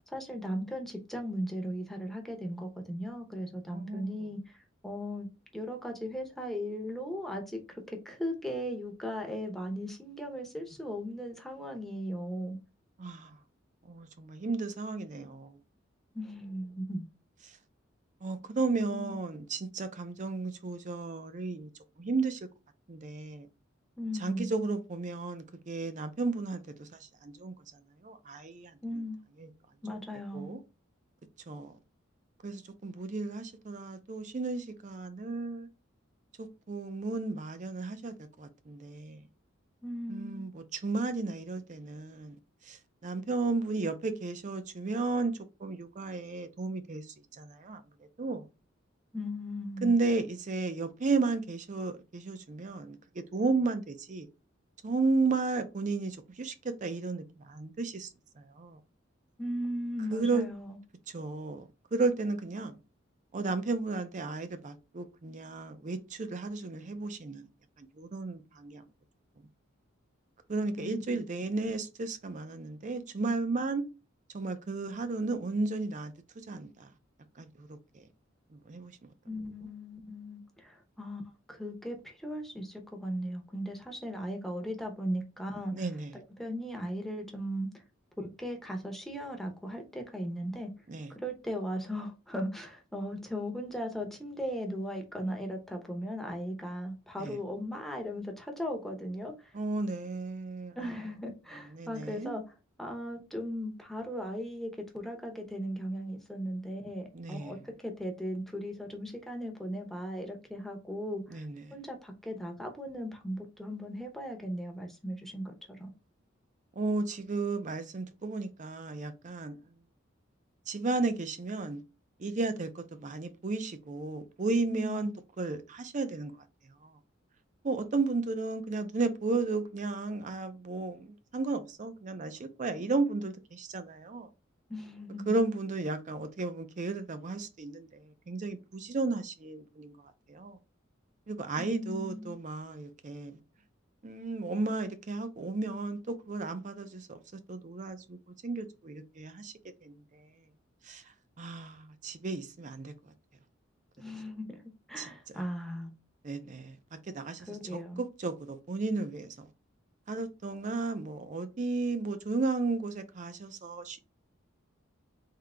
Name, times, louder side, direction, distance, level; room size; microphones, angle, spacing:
voice 1, 0.1-4.6 4.8-5.3 5.5-7.6 7.9-12.6 16.1-17.0 18.7-19.2 24.0-24.5 28.8-29.2 29.8-30.6 39.8-40.5 49.1-49.9 59.4-60.8 70.8-71.2 71.6-71.7 79.3-81.2 81.5-85.7 86.1-87.8 88.2-90.7 91.1-99.5 100.8-102.4 102.8-111.5 111.7-115.9 124.7-125.2 134.7-135.3 141.6-142.4 154.0-154.6 154.9-155.9 157.5-158.0, equal, ahead, 0.8 m, -37 dB
voice 2, 3.7-4.2 13.0-13.4 13.8-15.6 17.5-17.6 18.2-21.7 22.0-22.4 22.9-23.5 24.2-28.8 29.4-29.5 30.3-30.6 31.5-31.8 32.4-35.7 36.4-39.2 40.1-42.4 42.6-47.8 48.2-48.5 49.8-54.3 54.8-58.1 58.4-58.8 60.1-60.5 61.1-62.8 63.3-67.5 67.8-68.8 70.5-73.8 74.3-76.1 76.5-76.9 77.4-78.0 78.5-79.1 85.7-86.2 90.9-91.1 97.2-97.4 99.5-100.9 101.7-102.4 107.1-107.6 111.3-111.7 116.8-119.6 120.7-121.8 122.2-125.1 125.4-126.4 126.6-127.0 127.6-134.3 135.3-140.6 141.3-143.4 144.0-149.5 149.8-150.4 150.8-153.1 155.0-155.4 156.2-159.5 160.1-164.0, right 3 dB, 40° right, 0.5 m, -34 dB
3.7 x 2.8 x 3.3 m
head